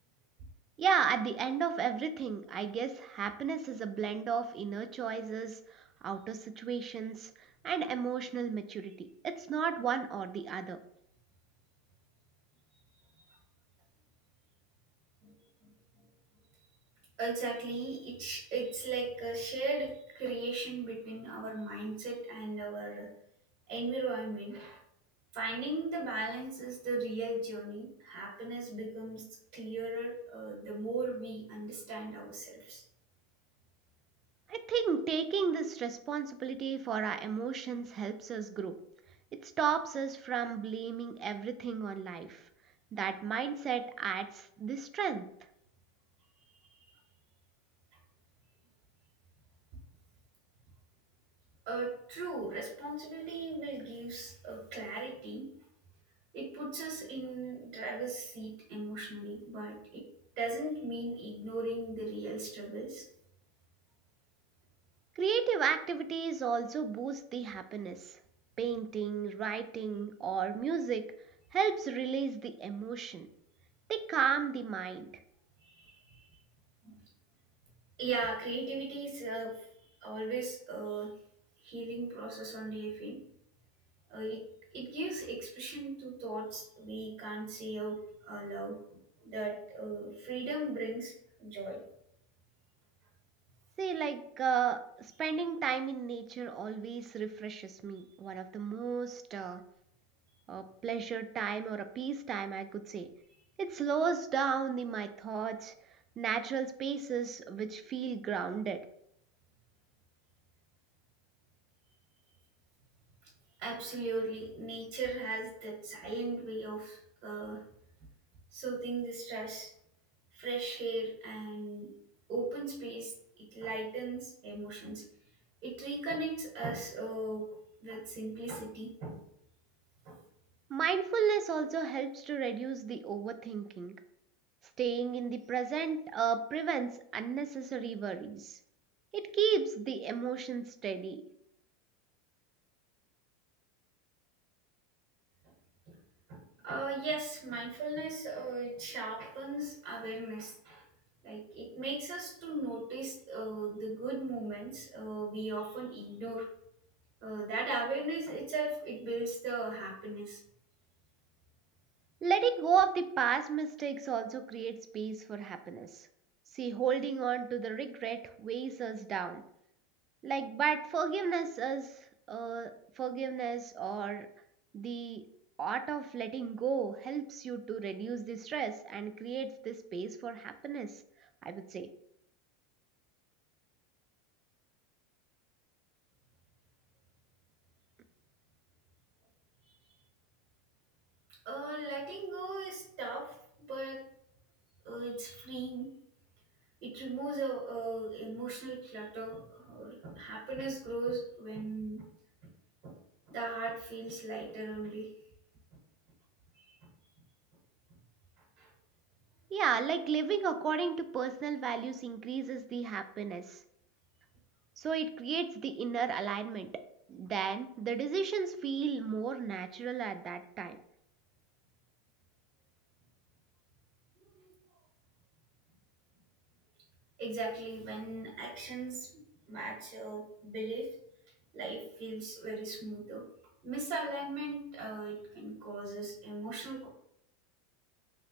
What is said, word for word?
Yeah, at the end of everything, I guess happiness is a blend of inner choices, outer situations, and emotional maturity. It's not one or the other. Exactly, it's it's like a shared creation between our mindset and our environment. Finding the balance is the real journey. Happiness becomes clearer uh, the more we understand ourselves. I think taking this responsibility for our emotions helps us grow. It stops us from blaming everything on life. That mindset adds the strength. Uh, true, responsibility will gives uh, clarity. It puts us in driver's seat emotionally, but it doesn't mean ignoring the real struggles. Creative activities also boost the happiness. Painting, writing, or music helps release the emotion. They calm the mind. Yeah, creativity is uh, always a healing process only, I feel. Uh, it, it gives expression to thoughts we can't say out aloud. That uh, freedom brings joy. See, like uh, spending time in nature always refreshes me. One of the most uh, uh, pleasure time or a peace time, I could say. It slows down the, my thoughts, natural spaces which feel grounded. Absolutely. Nature has that silent way of uh, soothing the stress. Fresh air and open space, it lightens emotions. It reconnects us uh, with simplicity. Mindfulness also helps to reduce the overthinking. Staying in the present uh, prevents unnecessary worries. It keeps the emotions steady. Uh, yes, mindfulness uh, it sharpens awareness. Like it makes us to notice uh, the good moments uh, we often ignore. Uh, that awareness itself it builds the happiness. Letting go of the past mistakes also creates space for happiness. See, holding on to the regret weighs us down. Like, but forgiveness is uh, forgiveness or the art of letting go helps you to reduce the stress and creates the space for happiness, I would say. Uh, letting go is tough, but uh, it's freeing. It removes a, uh emotional clutter. Uh, happiness grows when the heart feels lighter only. Yeah, like living according to personal values increases the happiness. So it creates the inner alignment. Then the decisions feel more natural at that time. Exactly, when actions match uh, belief, life feels very smoother. Misalignment uh, it can causes emotional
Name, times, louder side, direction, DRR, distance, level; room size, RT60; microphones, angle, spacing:
voice 1, 0.8-10.8 34.5-38.7 39.4-42.4 42.9-45.3 65.2-68.2 68.6-71.0 71.5-73.3 73.9-75.1 93.8-99.6 100.5-103.1 103.6-105.7 106.2-108.8 130.7-133.9 134.8-138.6 139.1-141.2 162.2-166.1 166.5-169.4 170.2-172.7 173.0-174.3 174.7-175.2 175.6-180.9 181.4-181.9 209.5-213.6 214.8-216.7 217.1-220.8, right 7 dB, 30° right, 9 dB, 0.3 m, -34 dB
voice 2, 17.2-23.1 23.7-24.8 25.3-29.2 29.5-32.8 46.8-46.9 51.7-55.4 56.3-60.0 60.4-63.0 75.6-76.3 76.8-77.0 78.0-79.7 80.0-81.1 81.6-83.2 84.1-84.4 84.7-87.9 88.2-91.1 91.4-91.8 113.6-117.6 118.5-119.7 120.3-121.9 122.3-125.0 125.6-129.2 130.0-130.2 145.9-146.0 146.3-150.8 151.2-156.5 157.2-160.4 191.4-193.4 193.7-194.0 194.8-195.9 196.8-202.1 202.4-202.5 202.8-203.0 203.3-205.1 206.6-206.8 208.6-208.7 224.3-224.4 227.2-229.1 229.5-230.9 231.5-233.2 233.6-236.9, right 3 dB, 45° right, -2 dB, 1.0 m, -38 dB
3.1 x 2.9 x 2.9 m, 0.74 s
supercardioid pair, 150°, 0 cm